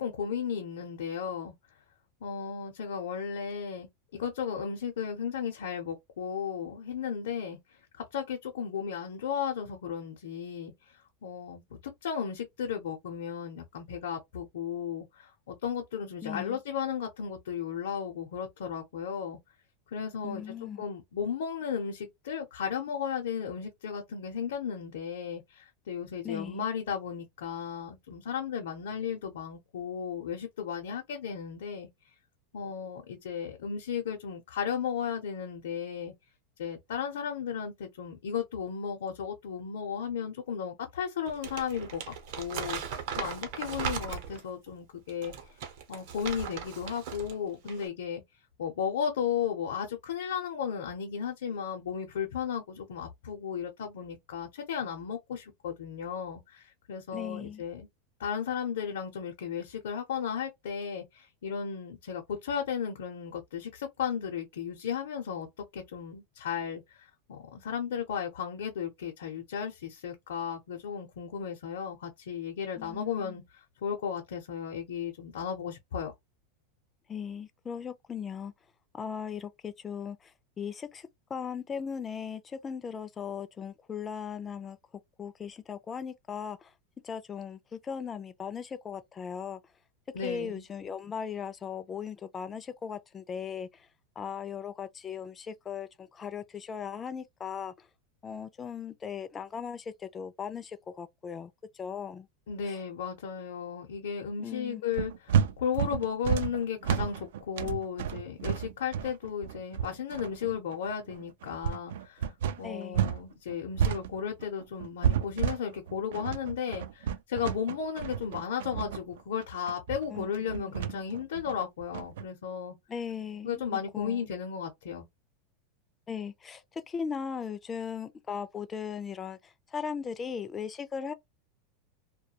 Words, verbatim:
조금 고민이 있는데요. 어 제가 원래 이것저것 음식을 굉장히 잘 먹고 했는데 갑자기 쪼끔 몸이 안 좋아져서 그런지 어 뭐 특정 음식들을 먹으면 약간 배가 아프고 어떤 것들은 좀 이제 네. 알러지 반응 같은 것들이 올라오고 그렇더라고요. 그래서 이제 음. 쪼끔 못 먹는 음식들, 가려 먹어야 되는 음식들 같은 게 생겼는데, 근데 요새 이제 네. 연말이다 보니까 좀 사람들 만날 일도 많고 외식도 많이 하게 되는데 어 이제 음식을 좀 가려 먹어야 되는데 이제 다른 사람들한테 좀 "이것도 못 먹어. 저것도 못 먹어." 하면 쪼끔 너무 까탈스러운 사람인 것 같고 좀 안 좋게 보이는 것 같아서 좀 그게 어 고민이 되기도 하고. 근데 이게 뭐 먹어도 뭐 아주 큰일 나는 거는 아니긴 하지만 몸이 불편하고 쪼금 아프고 이렇다 보니까 최대한 안 먹고 싶거든요. 그래서 네. 이제 다른 사람들이랑 좀 이렇게 외식을 하거나 할 때 이런 제가 고쳐야 되는 그런 것들, 식습관들을 이렇게 유지하면서 어떻게 좀 잘 어 사람들과의 관계도 이렇게 잘 유지할 수 있을까, 그게 쪼금 궁금해서요. 같이 얘기를 나눠 음. 보면 좋을 것 같아서요. 얘기 좀 나눠 보고 싶어요. 네. 그러셨군요. 아 이렇게 좀 이 식습관 때문에 최근 들어서 좀 곤란함을 겪고 계시다고 하니까 진짜 좀 불편함이 많으실 것 같아요. 특히 네. 요즘 연말이라서 모임도 많으실 것 같은데 아 여러 가지 음식을 좀 가려 드셔야 하니까 어 좀 네 난감하실 때도 많으실 것 같고요. 그죠? 네, 맞아요. 이게 음. 음식을 골고루 먹는 게 가장 좋고 이제 외식할 때도 이제 맛있는 음식을 먹어야 되니까 어 네. 이제 음식을 고를 때도 좀 많이 고심해서 이렇게 고르고 하는데 제가 못 먹는 게 좀 많아져 가지고 그걸 다 빼고 고르려면 음. 굉장히 힘들더라고요. 그래서 네. 그게 좀 많이 고민이 아이고. 되는 것 같아요. 네. 특히나 요즘 그러니까 모든 이런 사람들이 외식을 할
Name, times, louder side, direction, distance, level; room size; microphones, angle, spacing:
voice 1, 0.0-1.5 2.2-7.6 8.1-10.7 11.2-19.4 19.9-31.9 32.5-36.1 36.6-45.3 45.9-48.2 48.6-57.9 58.2-65.5 65.7-73.4 73.8-76.1 90.1-90.6 102.5-112.2 112.6-122.8 123.4-125.1, left 7 dB, 90° left, 0.6 m, -35 dB
voice 2, 16.2-16.6 20.2-20.8 26.2-26.7 57.1-57.6 72.8-73.4 77.1-78.5 78.9-80.2 80.6-84.8 85.2-86.7 87.0-89.6 90.2-93.9 94.2-97.9 98.2-101.5 101.8-102.3 102.7-102.8 104.4-104.8 112.6-113.1 120.1-120.7 122.9-123.6 123.9-124.2 126.1-131.1, left 7 dB, 20° left, 0.3 m, -38 dB
Crumpling crinkling, 41.3-44.5 45.1-47.4 47.6-47.9, right 7 dB, 60° right, 0.7 m, -38 dB
sound 1, 104.9-113.2 113.5-122.2, right 8 dB, 80° right, 0.3 m, -31 dB
2.3 x 2.2 x 2.7 m
supercardioid pair, 150°, 0 cm